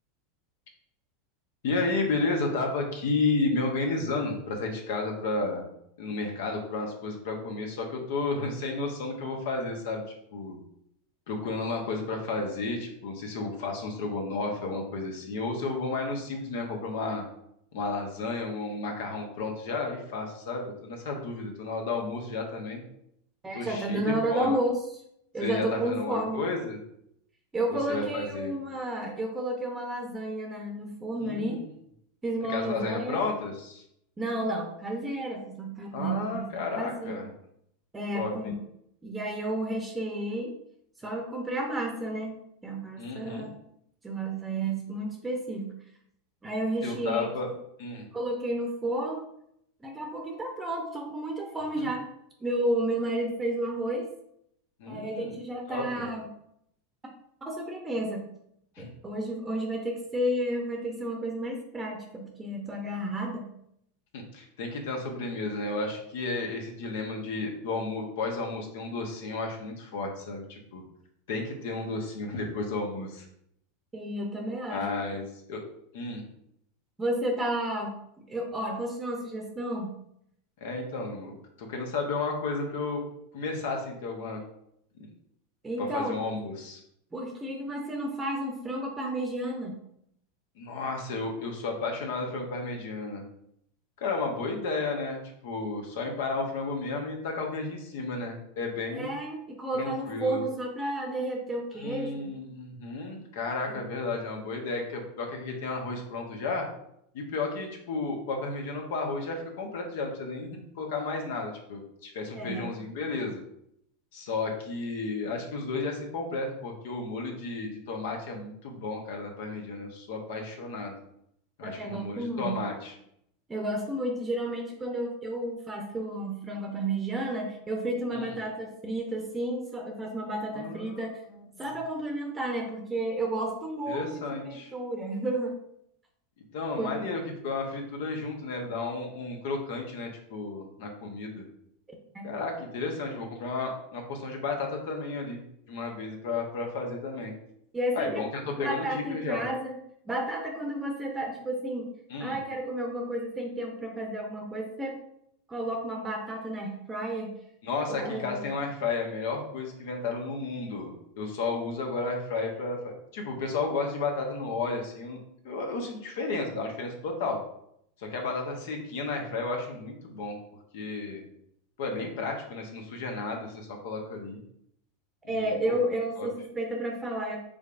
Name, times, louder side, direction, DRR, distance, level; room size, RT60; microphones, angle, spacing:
voice 1, 1.6-5.6 6.0-10.0 10.3-10.6 11.3-17.2 17.7-22.8 23.5-24.6 25.4-26.8 27.9-28.5 31.2-31.7 32.5-33.8 35.9-37.2 38.1-38.5 43.0-43.5 46.8-47.5 47.8-48.1 51.8-51.9 54.8-55.4 55.7-56.1 58.8-58.9 64.1-70.8 71.3-73.3 74.7-75.6 75.9-76.2 80.6-81.3 81.6-83.0 83.3-84.4 85.8-86.8 90.6-93.2 94.0-99.1 99.7-100.4 101.8-106.7 107.1-113.4 114.1-120.9 121.6-122.9 128.1-128.3 130.5-131.0 131.6-131.7 133.9-134.7 136.5-141.4 142.2-145.4 145.7-147.3 147.9-149.4 152.1-152.4 157.6-165.2 165.4-167.4 168.0-170.4 170.7-171.2 171.8-174.4 175.2-175.8 176.2-176.3, left 3 dB, 70° left, 2 dB, 1.1 m, -32 dB
voice 2, 23.4-25.0 25.3-26.4 27.5-31.6 32.2-33.3 34.2-37.2 37.9-38.6 39.0-40.5 41.0-42.4 42.6-43.6 44.0-45.7 46.4-47.3 48.1-49.3 49.8-52.0 52.4-54.1 54.9-56.3 57.5-58.2 58.8-63.5 73.9-74.9 77.0-77.9 78.3-79.9 85.6-86.2 87.1-89.8 98.9-102.3 112.3-112.7 121.6-122.6 123.5-131.2 131.6-135.5 136.8-137.1 142.1-142.2 147.7-148.2 148.6-149.8 150.0-151.9 152.2-155.0 155.5-157.4 157.9-158.4 175.2-177.4, right 1 dB, 15° right, 1 dB, 0.8 m, -32 dB
5.1 x 3.6 x 2.6 m, 0.74 s
hypercardioid pair, 105°, 0 cm